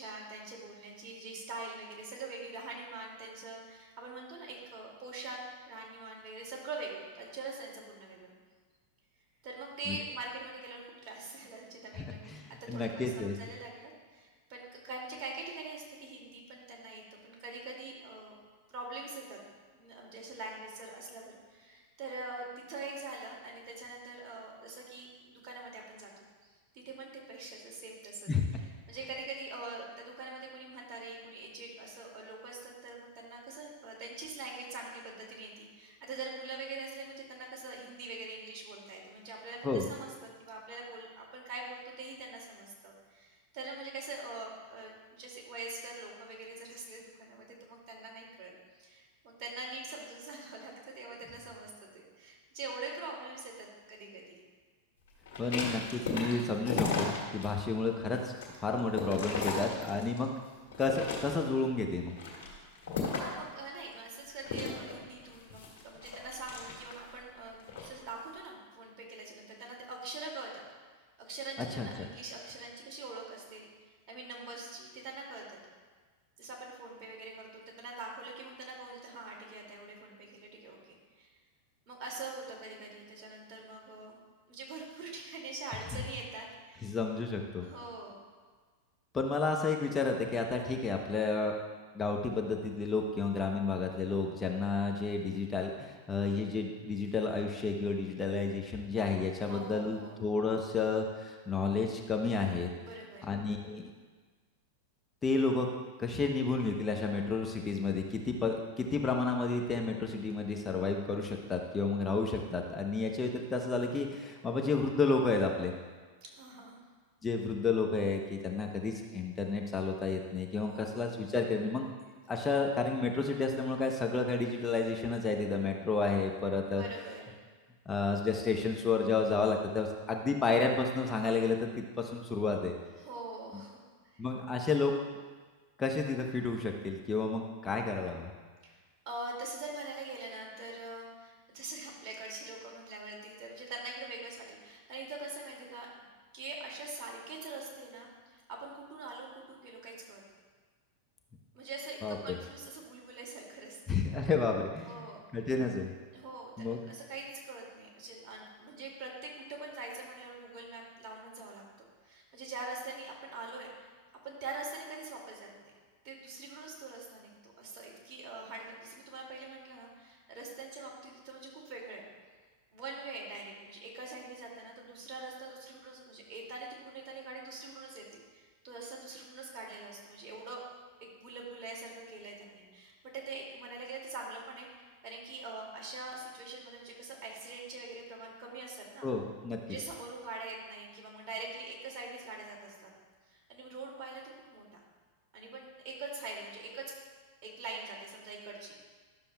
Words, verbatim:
त्यांच्या बोलण्याची जी स्टाईल वगैरे सगळं वेगळी, राहणीमान त्यांचं आपण म्हणतो ना एक पोशाख राहणीमान वगैरे सगळं वेगळं, कल्चरच त्यांचं पूर्ण वेगळं. तर मग ते मार्केटमध्ये गेल्यावर खूप त्रास झाला. आता नक्कीच समजायला लागलं. पण काय म्हणजे काय काय ठिकाणी असतं की हिंदी पण त्यांना येतं, पण कधी कधी प्रॉब्लेम्स येतात म्हणजे असं लँग्वेज जर असलं तर तिथं एक झालं. आणि त्याच्यानंतर जसं की दुकानामध्ये आपण जातो तिथे पण ते पैशाचं सेम तसं म्हणजे कधी कधी त्या दुकानामध्ये कोणी म्हातारे कोणी एजेड असं लोक असतात, तर त्यांना कसं त्यांचीच लँग्वेज चांगल्या पद्धतीने येते. आता जर मुलं वगैरे असले म्हणजे त्यांना कसं हिंदी वगैरे इंग्लिश बोलता येते, म्हणजे आपल्याला हो पण समजतं किंवा आपल्याला बोल आपण काय बोलतो तेही त्यांना समजतं. तर म्हणजे कसं जसे वयस्कर लोक वगैरे जर असले दुकानामध्ये तर मग त्यांना नाही कळत, मग त्यांना नीट समजून सांगावं लागतं तेव्हा त्यांना समजतं ते. जेवढे प्रॉब्लेम्स येतात कधी कधी. पण नक्कीच मी समजू शकतो की भाषेमुळे खरंच फार मोठे प्रॉब्लेम्स येतात. आणि मग कसं कसं जुळवून घेते मग? मग नाही असंच करते हिंदीतून मग म्हणजे त्यांना सांगून किंवा आपण जसं दाखवतो ना फोन पे केल्याच्या नंतर त्यांना ते अक्षरं कळतात. अक्षरांची अच्छा त्यांना अच्छा इंग्लिश अक्षरांची कशी ओळख असते आय मीन नंबर्सची ते त्यांना कळतात. जसं आपण फोन पे वगैरे करतो तर त्यांना दाखवलं की मग त्यांना कळतं हां ठीक आहे आता एवढे फोन पे केले ठीक आहे ओके. मग असं होतं कधी कधी. त्याच्यानंतर मग म्हणजे भरपूर ठिकाणी अशा अडचणी येतात. समजू शकतो. हो पण मला असं एक विचारायचं आहे की आता ठीक आहे आपल्या गावठी पद्धतीतले लोक किंवा ग्रामीण भागातले लोक ज्यांना जे डिजिटल हे जे डिजिटल आयुष्य आहे किंवा डिजिटलायझेशन जे आहे हो याच्याबद्दल थोडंसं नॉलेज कमी आहे. बरोबर. आणि ते लोक कसे निभून घेतील अशा मेट्रो सिटीजमध्ये, किती प किती प्रमाणामध्ये त्या मेट्रो सिटीमध्ये सर्व्हाइव्ह करू शकतात किंवा मग राहू शकतात. आणि याच्या व्यतिरिक्त असं झालं की बाबा जे वृद्ध लोक आहेत आपले, हां हां जे वृद्ध लोक आहेत की त्यांना कधीच इंटरनेट चालवता येत नाही किंवा कसलाच विचार करत नाही. मग अशा कारण मेट्रो सिटी असल्यामुळे काय सगळं काय डिजिटलायझेशनच आहे तिथं. मेट्रो आहे, परत बरोबर. अ, ज्या स्टेशन्सवर जेव्हा जावं लागतं तेव्हा अगदी पायऱ्यांपासून सांगायला गेलं तर तिथपासून सुरुवात आहे. हो मग असे लोक कसे तिथं फिट होऊ शकतील किंवा मग काय करायला हवं? अ, तसं जर म्हणायला गेलं ना तर अ, जसं आपल्याकडची लोकं म्हटल्यावरती तर म्हणजे त्यांना इकडे वेगळंच वाटेल. आणि इथं कसं माहिती आहे का की अशा सारखेच रस्ते ना आपण कुठून आलो कुठून गेलो काहीच कळत नाही. म्हणजे असं इतकं बापरे! कन्फ्यूज असं बुलबुल्यासारखं रस्ते. अरे बापरे! हो कठीणच आहे. हो तर मग असं काहीच कळत नाही. म्हणजे अन म्हणजे प्रत्येक कुठं पण जायचं म्हटल्यावर गुगल मॅप लावूनच जावं लागतं. म्हणजे ज्या रस्त्याने आपण आलोय आपण त्या रस्त्याने कधीच वापस जात नाही. ते दुसरीकडूनच तो रस्ता निघतो. असं इतकी अ, हाडकं जसं मी तुम्हाला पहिले म्हटलं ना रस्त्यांच्या बाबतीत तिथं म्हणजे खूप वेगळं आहे. वन वे आहे डायरेक्ट म्हणजे एका साईडने जाताना तर दुसरा रस्ता दुसरीकडूनच म्हणजे येताना तिकडून येताना गाडी दुसरीकडूनच येते. तो रस्ता दुसरीकडूनच काढलेला असतो. म्हणजे एवढं एक बुलबुलयासारखं केलंय त्यांनी. बट ते म्हणायला गेलं तर चांगलं पण आहे. कारण की अ, अशा सिच्युएशनमध्ये म्हणजे कसं ॲक्सिडेंटचे वगैरे प्रमाण कमी असतात ना. हो, म्हणजे नक्कीच. समोरून गाड्या येत नाही किंवा मग डायरेक्टली एका साईडनेच गाड्या जात असतात. आणि रोड पाहिला तर खूप मोठा आणि पण एकच साईड म्हणजे एकच एक लाईन जाते समजा इकडची.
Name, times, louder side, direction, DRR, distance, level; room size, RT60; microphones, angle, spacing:
voice 1, 0.0-5.4 5.7-8.3 9.4-12.4 12.6-18.3 18.7-19.4 19.7-28.3 28.9-54.4 59.2-59.7 63.1-70.6 71.2-75.6 76.4-81.3 81.9-84.2 84.5-87.0 87.6-88.2 99.4-100.2 102.8-103.3 116.2-116.8 120.6-121.1 126.7-127.4 133.0-134.2 138.6-145.9 146.3-150.2 151.5-154.0 154.8-155.2 156.1-163.9 164.2-165.7 166.0-172.0 172.7-180.6 181.0-189.1 189.7-192.9 193.3-194.2 194.5-194.8 195.3-196.9 197.4-198.8, right 3 dB, 50° right, -1 dB, 2.4 m, -44 dB
voice 2, 11.9-13.3 28.3-28.4 39.6-39.9 55.4-58.3 58.6-60.3 60.8-62.2 71.8-71.9 86.8-87.7 89.1-91.5 91.9-102.7 103.2-103.8 105.2-105.7 106.0-115.7 117.2-121.9 122.3-126.8 127.9-132.7 134.2-134.9 135.8-138.3 152.0-152.4 153.9-155.0 155.3-155.9 156.6-156.8 189.0-189.6, left 4 dB, 20° left, 2 dB, 0.8 m, -31 dB
sound 1, 55.3-57.5 57.9-60.3 60.7-61.6 62.1-63.4 64.4-67.1 67.6-67.9, left 4 dB, 75° left, 1.8 m, -36 dB
12.0 x 6.9 x 2.3 m, 1.4 s
hypercardioid pair, 110°, 0 cm